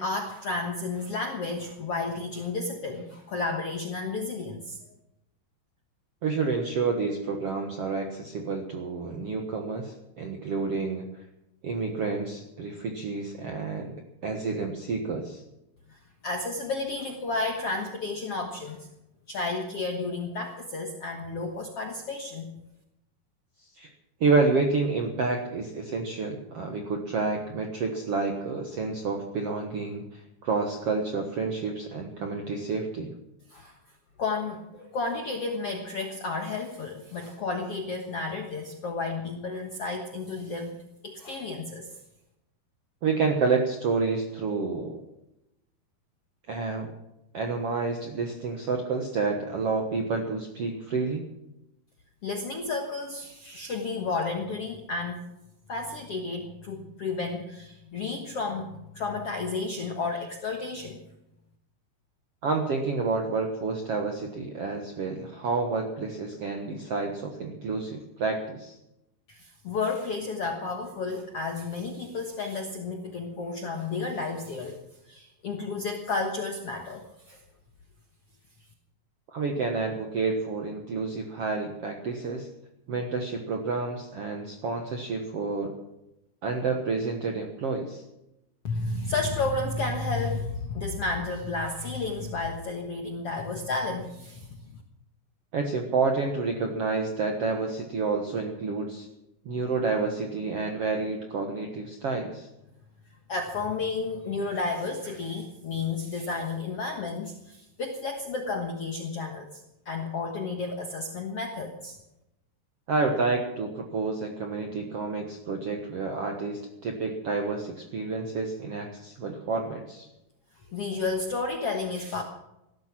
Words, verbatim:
Art transcends language while teaching discipline, collaboration, and resilience. We should ensure these programs are accessible to newcomers, including immigrants, refugees, and asylum seekers. Accessibility required transportation options, childcare during practices, and low cost participation. Evaluating impact is essential. Uh, we could track metrics like a sense of belonging, cross culture friendships, and community safety. Con- quantitative metrics are helpful, but qualitative narratives provide deeper insights into lived experiences. We can collect stories through uh, anonymized listening circles that allow people to speak freely. Listening circles should be voluntary and facilitated to prevent re traumatization or exploitation. I'm thinking about workforce diversity as well, how workplaces can be sites of inclusive practice. Workplaces are powerful as many people spend a significant portion of their lives there. Inclusive cultures matter. We can advocate for inclusive hiring practices, mentorship programs, and sponsorship for underrepresented employees. Such programs can help dismantle glass ceilings while celebrating diverse talent. It's important to recognize that diversity also includes neurodiversity and varied cognitive styles. Affirming neurodiversity means designing environments with flexible communication channels and alternative assessment methods. I would like to propose a community comics project where artists depict diverse experiences in accessible formats. Visual storytelling is powerful.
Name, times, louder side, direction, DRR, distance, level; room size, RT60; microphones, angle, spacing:
voice 1, 0.0-4.8 15.9-18.9 19.3-22.5 33.5-33.8 34.2-40.8 41.0-41.9 52.2-55.3 55.7-61.0 69.3-77.4 88.6-94.8 103.3-112.0 120.7-122.2, left 3 dB, 65° left, 3 dB, 1.5 m, -32 dB
voice 2, 6.2-11.1 11.6-14.0 14.2-15.4 23.8-23.9 24.2-33.1 43.0-45.0 46.5-46.9 47.3-51.2 62.4-68.8 79.3-82.5 82.9-85.8 86.4-88.0 95.5-99.1 99.4-102.5 112.9-120.1, right 4 dB, 65° right, 3 dB, 1.5 m, -29 dB
17.0 x 13.0 x 6.0 m, 0.89 s
omnidirectional pair, 4.7 m